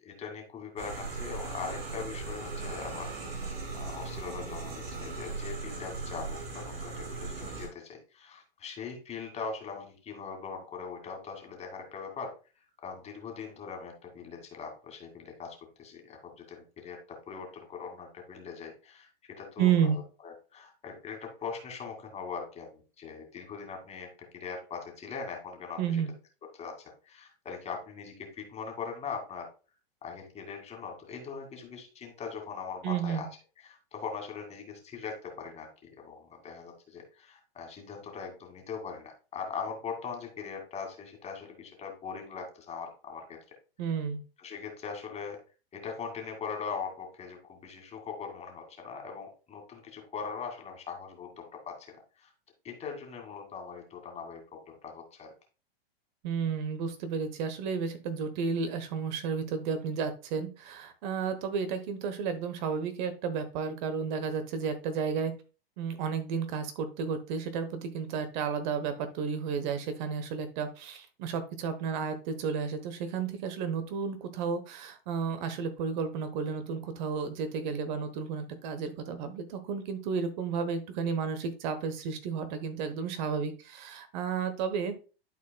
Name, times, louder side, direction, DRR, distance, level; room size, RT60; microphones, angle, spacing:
voice 1, 0.0-3.1 3.7-12.3 12.8-24.1 24.3-26.0 26.5-29.5 30.0-33.3 33.6-35.7 36.0-43.4 44.4-45.4 45.7-52.3 52.6-55.3, left 5 dB, 20° left, 2 dB, 2.1 m, -41 dB
sound 1, 0.8-7.7, right 3 dB, 85° right, 3.3 m, -38 dB
voice 2, 19.6-20.0 25.8-26.1 32.8-33.2 43.8-44.2 56.2-65.3 65.8-85.0, right 6 dB, 50° right, 10 dB, 1.0 m, -32 dB
12.0 x 4.3 x 2.2 m, 0.34 s
hypercardioid pair, 125°, 30 cm